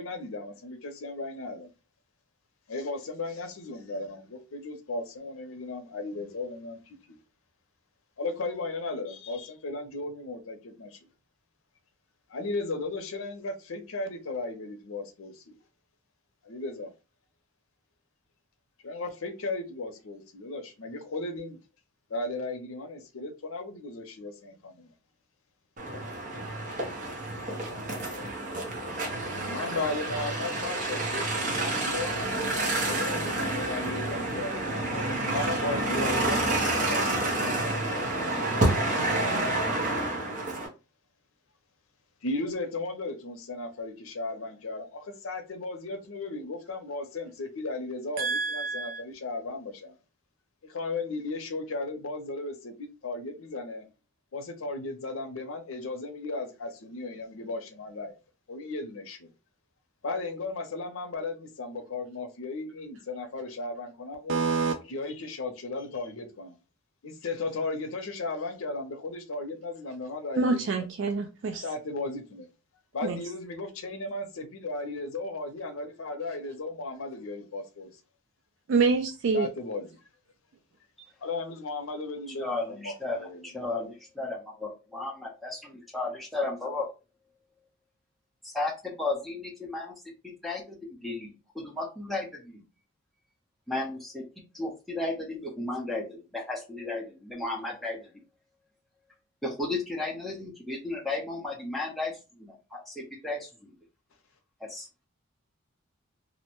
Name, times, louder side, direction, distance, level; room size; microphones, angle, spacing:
voice 1, 0.0-1.7 2.7-7.2 8.2-11.0 12.3-15.6 16.4-16.9 18.8-21.6 22.1-24.9 29.3-32.2 32.8-39.6 42.2-50.0 50.7-53.9 54.3-58.2 58.5-59.3 60.0-64.4 64.8-66.6 67.0-70.9 71.4-72.5 72.9-77.9 79.3-79.9 81.2-83.5, left 3 dB, 85° left, 0.6 m, -36 dB
sound 1, 25.8-40.7, right 2 dB, 40° right, 0.7 m, -29 dB
voice 2, 48.2-49.0 64.3-64.7 70.4-71.6 73.0-73.2 78.7-79.5, right 4 dB, 65° right, 0.3 m, -26 dB
voice 3, 82.3-86.9 88.4-89.9 90.4-92.6 93.7-94.2 94.5-98.1 99.4-103.7 104.6-104.9, left 2 dB, ahead, 0.5 m, -34 dB
2.5 x 2.1 x 2.9 m
head